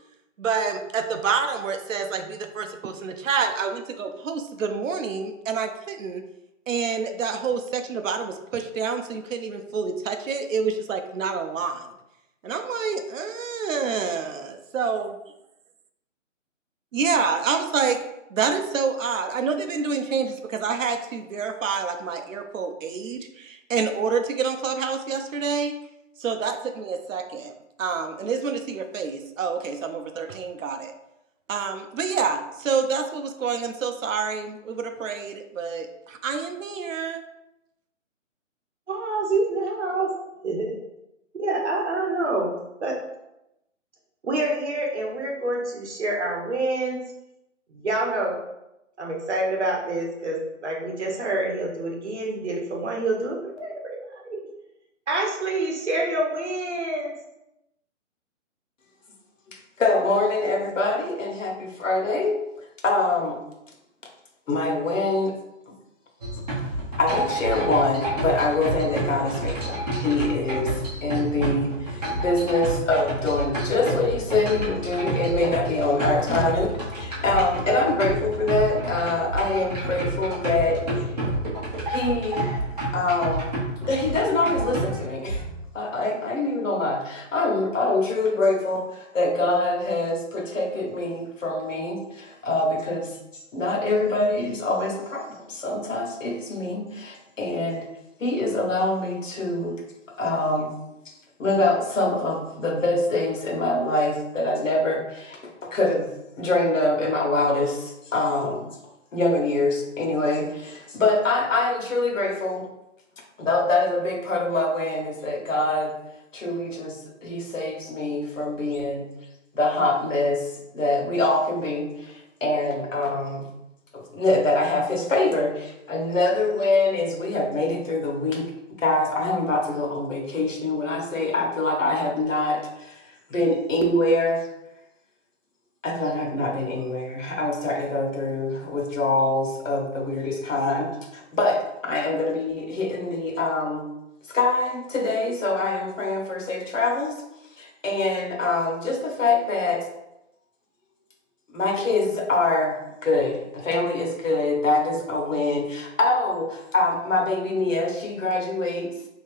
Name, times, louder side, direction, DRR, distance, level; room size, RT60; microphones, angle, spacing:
voice 1, 0.4-6.2 6.7-11.9 12.4-15.1 16.9-18.0 18.3-25.8 26.2-27.5 27.8-30.9 31.5-37.2, right 5 dB, 75° right, 7 dB, 0.6 m, -27 dB
voice 2, 38.9-40.1 40.4-40.7 41.3-42.5 42.8-43.0 44.2-47.0 47.7-48.4 49.0-54.0 54.2-54.4 55.1-57.1, right 2 dB, 60° right, -1 dB, 1.0 m, -27 dB
voice 3, 59.8-62.3 62.8-63.4 64.5-65.3 67.0-81.1 81.9-82.6 82.9-83.5 83.8-85.4 85.7-93.1 93.5-97.9 98.2-99.8 100.2-100.7 101.4-106.1 106.4-108.6 109.1-112.7 113.4-115.9 116.3-119.1 119.5-123.5 123.9-128.5 128.8-134.5 135.8-143.8 144.3-147.2 147.6-149.8 151.5-152.8 153.0-158.9, left 2 dB, 75° left, 0 dB, 1.1 m, -24 dB
sound 1, 66.2-85.6, right 1 dB, 30° right, 1.0 m, -29 dB
3.2 x 2.8 x 3.2 m, 0.88 s
hypercardioid pair, 180°, 39 cm